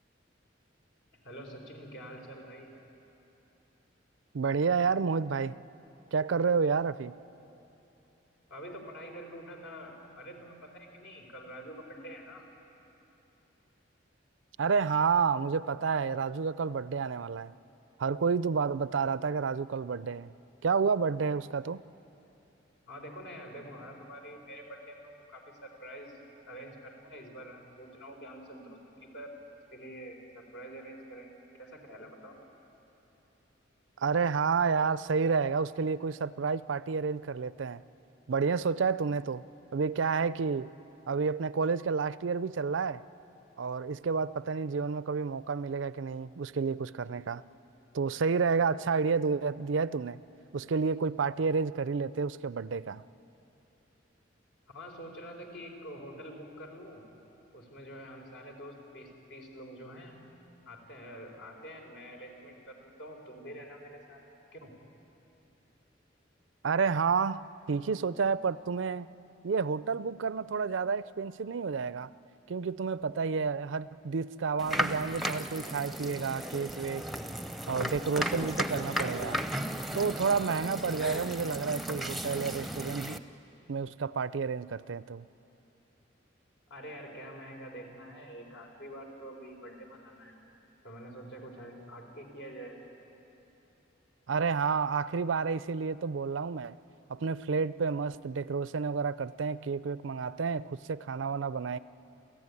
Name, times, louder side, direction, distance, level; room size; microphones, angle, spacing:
voice 1, 1.1-2.7 8.5-12.5 22.9-29.3 29.7-31.3 31.6-32.4 54.7-57.0 57.5-60.2 60.7-64.2 64.5-64.8 86.7-90.4 90.8-92.8, equal, 70° left, 4.3 m, -46 dB
voice 2, 4.3-5.5 6.1-7.2 14.6-17.5 18.0-20.3 20.6-21.8 34.0-37.8 38.3-39.4 39.7-40.7 41.1-43.0 43.6-47.4 47.9-50.2 50.5-53.0 66.6-69.1 69.4-72.1 72.5-77.1 77.7-79.5 79.9-83.2 83.7-85.2 94.3-96.8 97.1-101.8, right 5 dB, 75° right, 0.5 m, -30 dB
sound 1, 74.6-83.2, equal, ahead, 0.7 m, -35 dB
28.5 x 15.5 x 9.7 m
head